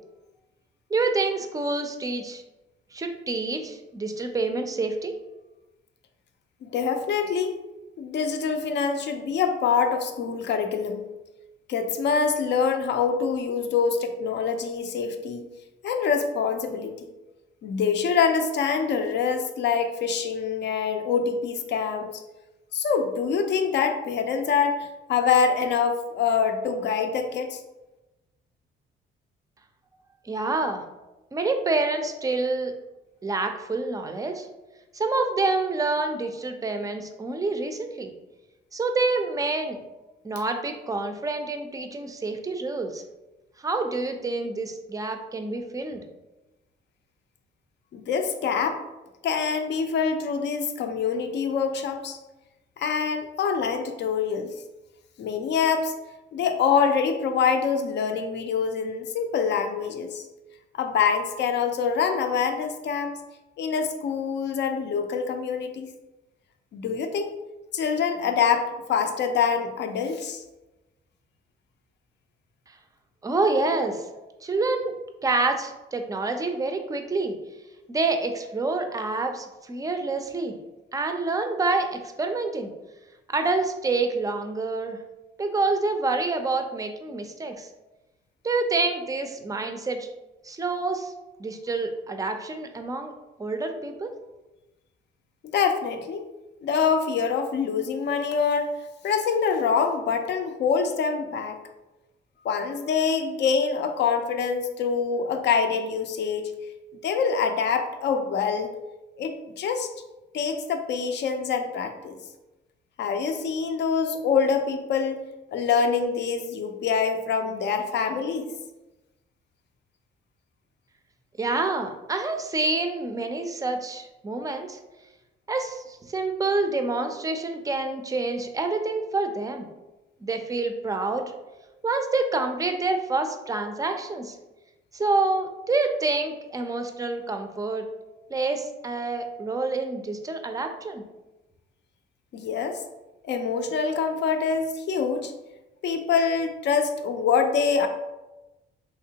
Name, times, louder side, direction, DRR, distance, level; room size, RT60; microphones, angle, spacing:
voice 1, 0.9-2.4 2.9-5.1 30.3-30.8 31.3-32.7 33.2-34.5 34.9-38.1 38.7-39.8 40.2-43.0 43.6-46.0 73.2-74.1 74.4-74.9 75.2-77.3 77.9-80.6 80.9-82.7 83.3-85.0 85.4-87.7 88.4-90.1 90.4-91.1 91.4-93.1 93.4-94.1 121.4-124.8 125.5-129.7 130.2-131.2 131.8-134.4 134.9-137.9 138.3-141.0, right 3 dB, 15° right, 6 dB, 0.4 m, -27 dB
voice 2, 6.6-7.6 8.0-11.0 11.7-15.4 15.8-17.1 17.6-22.1 22.7-27.6 47.9-48.8 49.2-52.2 52.8-54.5 55.2-55.9 56.3-60.2 60.7-63.1 63.6-65.9 66.7-67.3 67.7-70.4 95.5-96.3 96.6-98.8 99.0-101.6 102.4-106.5 107.0-108.7 109.2-109.9 110.3-112.2 113.0-115.2 115.5-118.5 142.3-142.8 143.2-145.3 145.8-147.9, left 6 dB, 60° left, 6 dB, 0.5 m, -25 dB
3.4 x 2.9 x 2.8 m, 1.0 s
cardioid pair, 90°, 20 cm